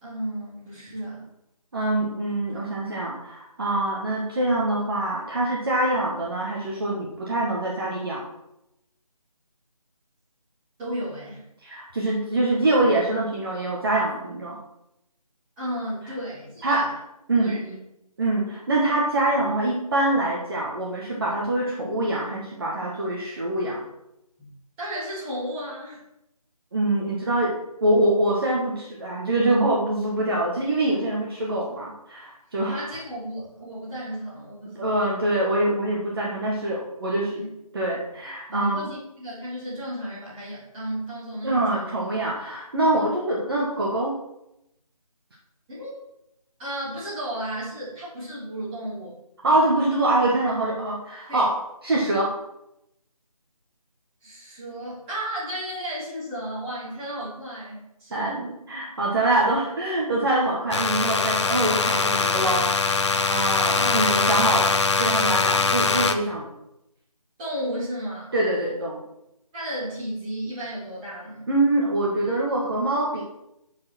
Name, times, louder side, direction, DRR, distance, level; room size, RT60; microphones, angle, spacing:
voice 1, 0.0-1.2 10.8-11.4 15.6-16.9 17.3-17.7 24.4-24.5 24.8-26.0 32.7-35.1 37.4-37.5 38.5-41.9 45.8-45.9 46.6-49.1 51.3-51.4 54.2-58.4 63.7-64.1 67.4-68.3 69.5-71.5, right 1 dB, 10° right, -10 dB, 3.0 m, -33 dB
voice 2, 1.7-8.2 11.6-14.6 16.6-16.9 17.3-17.6 18.2-23.8 26.7-32.8 34.7-37.4 37.7-38.8 41.4-44.1 49.4-52.3 58.1-62.7 63.3-66.5 68.3-69.0 71.5-73.2, right 1 dB, 40° right, -4 dB, 1.7 m, -24 dB
sound 1, 60.7-66.1, left 4 dB, 45° left, 0.7 m, -22 dB
9.2 x 4.9 x 6.1 m, 0.85 s
figure-of-eight pair, 165°, 20 cm